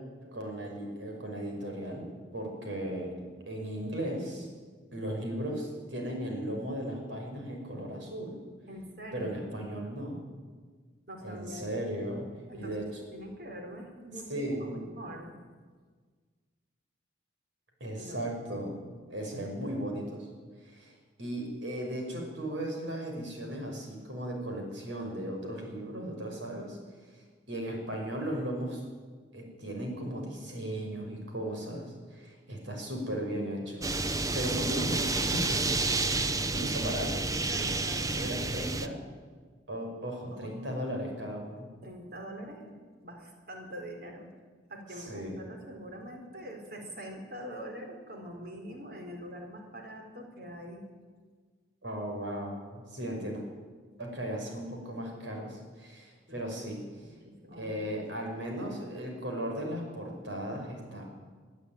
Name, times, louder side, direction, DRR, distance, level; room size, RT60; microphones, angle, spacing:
voice 1, 0.2-4.5 4.9-8.4 9.1-10.2 11.2-12.9 14.3-14.8 17.8-18.8 19.1-20.3 20.6-26.8 27.5-28.8 29.3-33.9 34.3-35.6 36.5-37.4 38.0-39.0 39.7-41.7 44.9-45.4 51.8-53.4 54.0-57.1 57.6-61.0, right 1 dB, 90° right, 1 dB, 5.8 m, -36 dB
voice 2, 8.7-9.5 11.1-11.8 12.5-15.3 17.9-18.2 37.5-38.8 40.3-40.5 41.8-42.8 43.0-44.3 44.7-50.8 56.3-56.4 57.0-57.9, equal, 55° right, 2 dB, 4.3 m, -44 dB
sound 1, 33.8-38.9, right 2 dB, 20° right, 0.8 m, -30 dB
22.5 x 12.5 x 9.3 m, 1.5 s
head